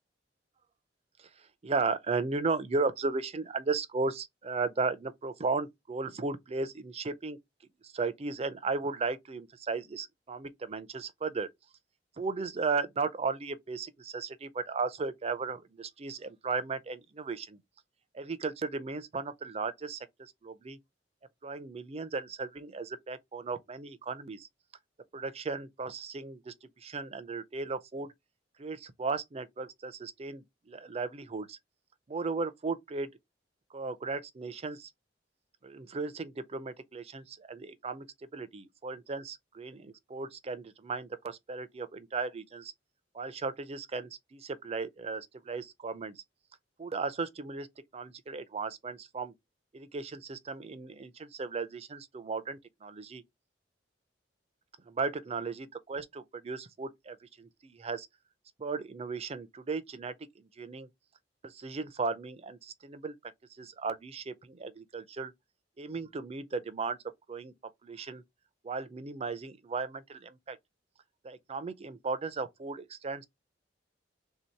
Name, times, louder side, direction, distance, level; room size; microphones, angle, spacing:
voice 1, 1.4-7.4 7.8-11.5 12.2-17.6 18.1-20.8 21.4-24.5 25.1-28.1 28.6-31.6 32.1-33.1 33.7-34.9 35.6-38.1 38.3-42.7 43.1-46.2 46.8-47.7 47.9-49.3 49.7-53.2 54.9-58.1 58.6-60.9 61.4-63.3 63.6-65.3 65.8-67.0 67.3-67.5 67.8-68.2 68.6-70.6 71.2-73.3, right 4 dB, 35° right, 0.5 m, -36 dB
3.4 x 2.8 x 4.5 m
head